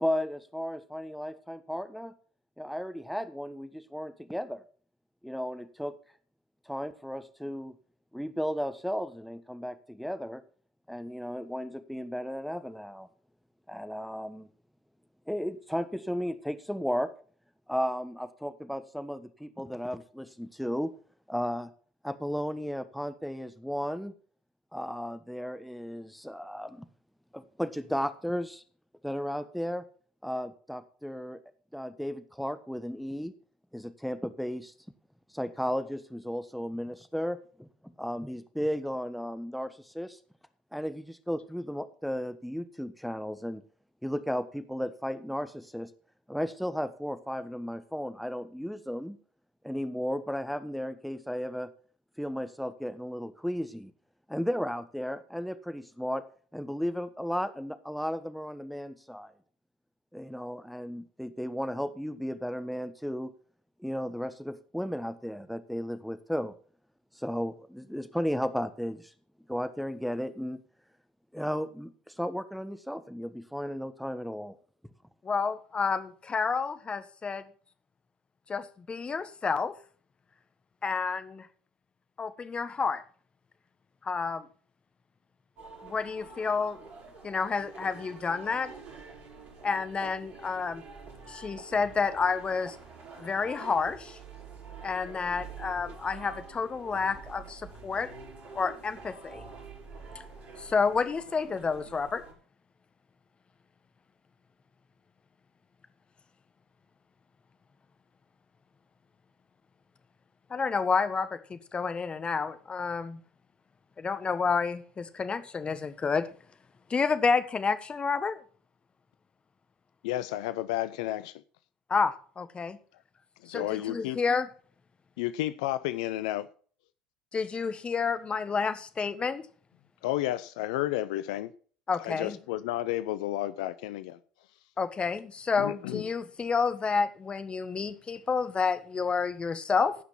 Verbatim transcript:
But as far as finding a lifetime partner, you know, I already had one. We just weren't together, you know, and it took time for us to rebuild ourselves and then come back together. And, you know, it winds up being better than ever now. And um, it, it's time consuming. It takes some work. Um, I've talked about some of the people that I've listened to. Uh, Apollonia Ponte is one. Uh, there is um, a bunch of doctors that are out there. Uh, Doctor Uh, David Clark with an E is a Tampa-based psychologist who's also a minister. Um, he's big on um, narcissists. And if you just go through the, the, the YouTube channels and you look out people that fight narcissists, and I still have four or five of them on my phone. I don't use them anymore, but I have them there in case I ever feel myself getting a little queasy. And they're out there, and they're pretty smart. And believe it a lot, a lot of them are on the man's side. You know, and they, they want to help you be a better man too, you know, the rest of the women out there that they live with too. So there's plenty of help out there. Just go out there and get it and, you know, start working on yourself and you'll be fine in no time at all. Well, um, Carol has said, just be yourself and open your heart. Uh, what do you feel, you know, has, have you done that? And then um, she said that I was very harsh and that um, I have a total lack of support or empathy. So what do you say to those, Robert? I don't know why Robert keeps going in and out. Um, I don't know why his connection isn't good. Do you have a bad connection, Robert? Yes, I have a bad connection. Ah, okay. So, so did you, you keep, hear? You keep popping in and out. Did you hear my last statement? Oh, yes, I heard everything. Okay. I just was not able to log back in again. Okay, so do you feel that when you meet people that you're yourself?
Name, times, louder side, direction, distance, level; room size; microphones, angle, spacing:
voice 1, 0.0-2.1 2.6-4.6 5.2-5.9 6.7-7.8 8.1-10.4 10.9-13.1 13.7-14.5 15.3-17.1 17.7-20.9 21.3-21.7 22.0-24.1 24.7-26.8 27.3-28.6 29.0-29.8 30.2-31.4 31.7-33.3 33.7-34.7 35.3-37.7 38.0-40.2 40.7-43.6 44.0-45.9 46.3-49.2 49.6-51.7 52.2-53.9 54.3-56.2 56.5-59.3 60.1-63.3 63.8-66.5 67.1-69.1 69.5-70.6 71.3-74.6, equal, ahead, 1.2 m, -34 dB
voice 2, 75.2-77.4 78.5-79.7 80.8-81.5 82.2-83.0 84.0-84.5 85.8-86.8 87.2-88.7 89.6-90.8 91.3-92.8 93.2-94.2 94.8-98.1 98.5-99.4 100.6-102.2 110.5-113.2 114.0-116.3 116.9-118.4 121.9-122.8 123.5-124.5 127.3-129.5 131.9-132.4 134.8-140.0, left 5 dB, 30° left, 1.4 m, -29 dB
sound 1, 85.6-102.3, right 4 dB, 50° right, 5.5 m, -47 dB
voice 3, 120.0-121.4 123.4-124.2 125.2-126.5 130.0-131.5 132.0-134.2 135.6-136.1, left 15 dB, 70° left, 0.5 m, -32 dB
15.5 x 5.9 x 5.8 m
hypercardioid pair, 65°, 4 cm